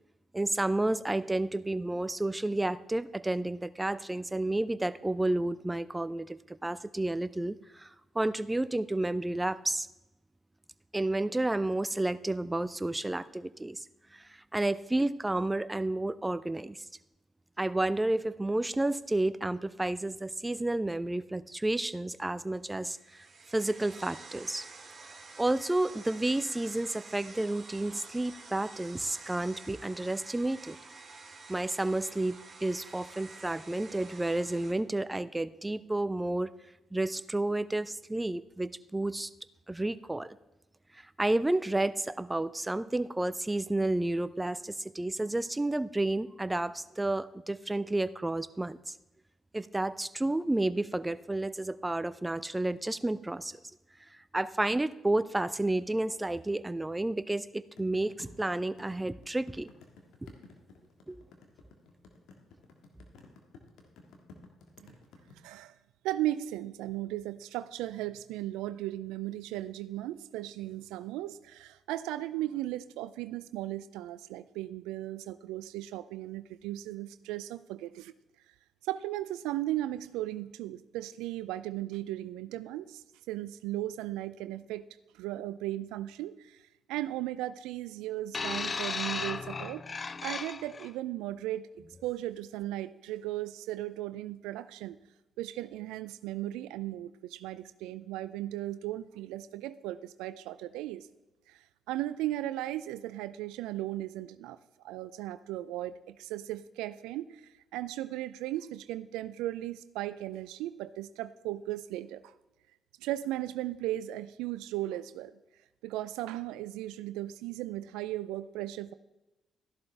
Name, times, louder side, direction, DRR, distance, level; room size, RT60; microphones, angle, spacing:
voice 1, 0.3-7.9 8.1-9.9 10.9-13.9 14.1-14.2 14.5-16.8 17.6-23.3 23.5-24.6 25.4-30.8 31.5-36.5 36.9-39.3 39.7-40.4 41.2-48.9 49.5-53.6 54.3-59.7 60.2-60.3 61.1-61.2, right 2 dB, 15° right, 16 dB, 0.6 m, -31 dB
sound 1, 22.7-34.7, right 4 dB, 45° right, 2.3 m, -50 dB
sound 2, 57.8-65.3, left 4 dB, 75° left, 1.7 m, -54 dB
voice 2, 65.4-65.7 66.0-78.1 78.8-84.9 85.1-86.6 86.9-89.9 90.2-91.7 92.0-95.0 95.4-101.1 101.5-101.6 101.9-104.6 104.8-112.3 113.0-115.4 115.8-118.9, right 14 dB, 80° right, 14 dB, 0.3 m, -36 dB
sound 3, 88.3-90.9 91.8-92.0, left 4 dB, 40° left, 0.5 m, -35 dB
13.0 x 11.5 x 3.4 m, 0.99 s
hypercardioid pair, 45°, 0 cm